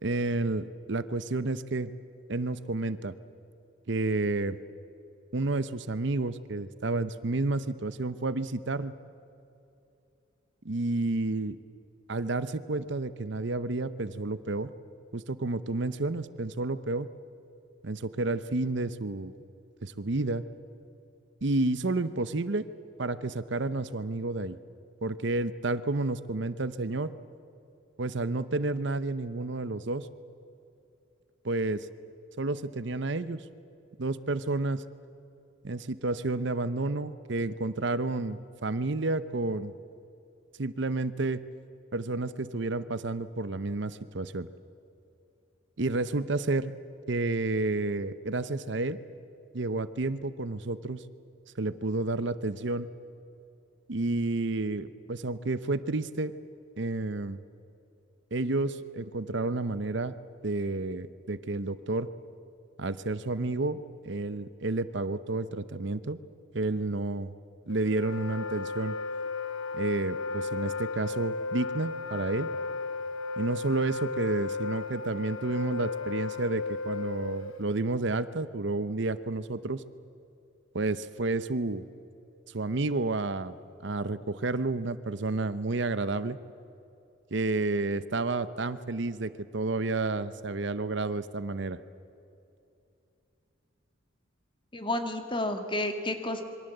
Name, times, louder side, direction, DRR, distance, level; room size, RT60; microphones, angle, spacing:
voice 1, 0.0-1.9 2.3-3.1 3.9-4.6 5.3-8.9 10.6-11.6 12.1-14.7 15.1-17.1 17.8-19.3 19.8-20.4 21.4-22.6 23.0-24.6 25.0-27.1 28.0-30.1 31.4-31.9 32.4-33.4 34.0-34.8 35.6-39.7 40.6-41.4 41.9-44.5 45.8-46.7 47.1-49.0 49.5-51.0 51.6-52.9 53.9-56.3 56.8-57.4 58.3-60.1 60.4-62.1 62.8-63.8 64.0-66.2 66.5-67.3 67.7-69.0 69.7-72.5 73.4-79.8 80.7-81.8 82.5-83.6 83.8-86.4 87.3-91.8, right 2 dB, 60° right, 14 dB, 0.8 m, -30 dB
Wind instrument woodwind instrument, 67.7-77.6, left 4 dB, 90° left, 1.0 m, -35 dB
voice 2, 94.7-96.4, left 1 dB, 25° left, 6 dB, 1.9 m, -31 dB
26.5 x 23.0 x 7.9 m, 2.7 s
head